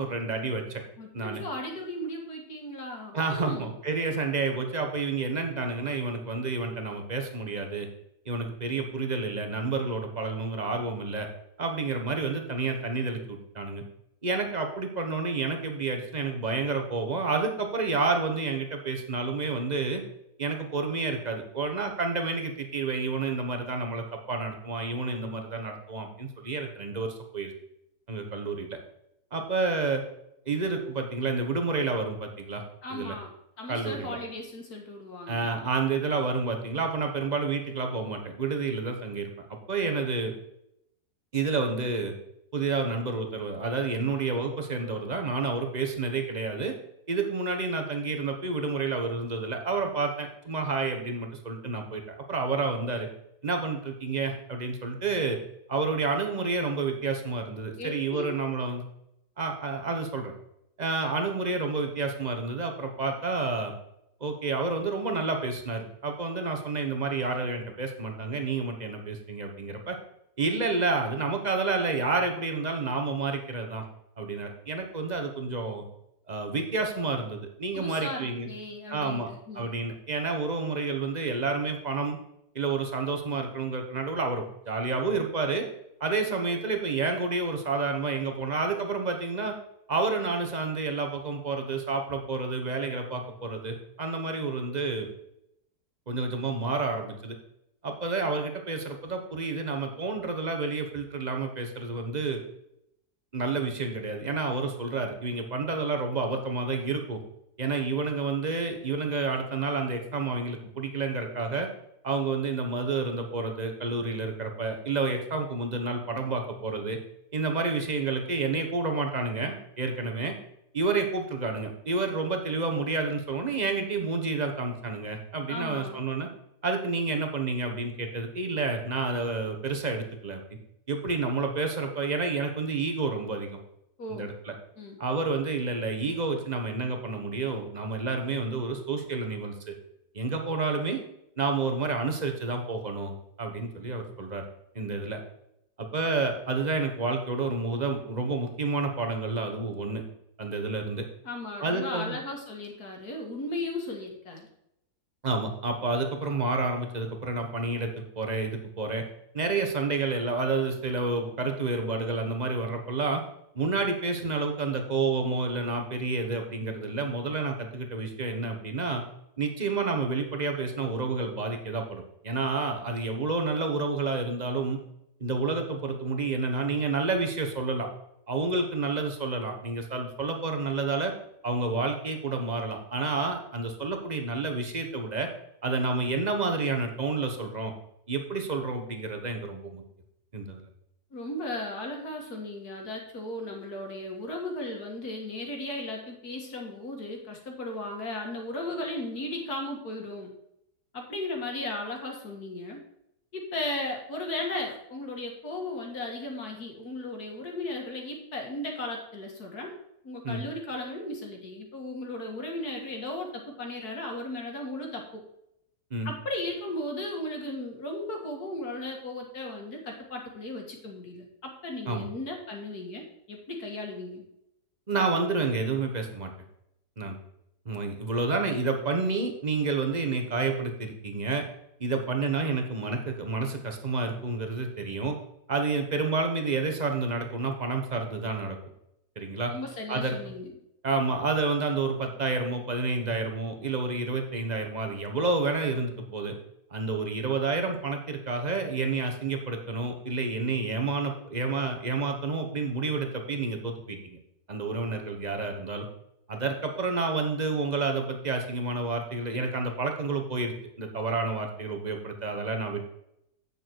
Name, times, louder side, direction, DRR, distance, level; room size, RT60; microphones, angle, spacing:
voice 1, 0.0-0.8 1.1-1.4 3.1-7.9 8.2-11.3 11.6-13.8 14.2-20.0 20.4-27.5 28.1-28.8 29.3-30.0 30.4-32.6 32.9-33.1 33.7-34.2 35.3-40.3 41.3-42.1 42.5-46.7 47.1-52.0 52.3-53.1 53.4-55.4 55.7-58.8 59.4-60.3 60.8-63.7 64.2-70.0 70.4-73.8 74.2-75.8 76.3-78.5 78.9-82.2 82.5-85.6 86.0-89.5 89.9-95.1 96.1-97.4 97.8-102.4 103.3-107.2 107.6-111.7 112.0-117.0 117.3-120.3 120.7-126.3 126.6-130.4 130.9-133.6 134.1-134.5 135.0-139.7 140.1-141.0 141.4-144.4 144.7-145.2 145.8-150.0 150.4-151.1 151.6-152.2 155.2-159.0 159.3-163.2 163.5-169.0 169.4-174.8 175.2-177.9 178.3-181.1 181.4-185.3 185.6-187.7 188.1-189.8 190.3-190.6 210.2-210.4 215.9-216.1 221.9-222.1 224.9-226.3 227.0-227.2 227.6-231.4 231.8-235.2 235.5-238.6 239.2-239.5 239.9-240.2 240.8-246.3 246.7-254.2 254.5-255.9 256.3-262.9, right 3 dB, 30° right, 4 dB, 1.1 m, -29 dB
voice 2, 1.0-3.7 32.8-33.3 33.6-35.5 57.8-58.3 77.7-79.7 125.5-126.0 134.0-134.3 134.8-135.0 151.2-154.5 191.1-200.3 200.9-202.8 203.3-209.7 210.0-215.2 216.0-224.2 239.5-240.5, left 1 dB, 65° left, 2 dB, 2.3 m, -36 dB
8.8 x 6.9 x 4.6 m, 0.78 s
omnidirectional pair, 1.8 m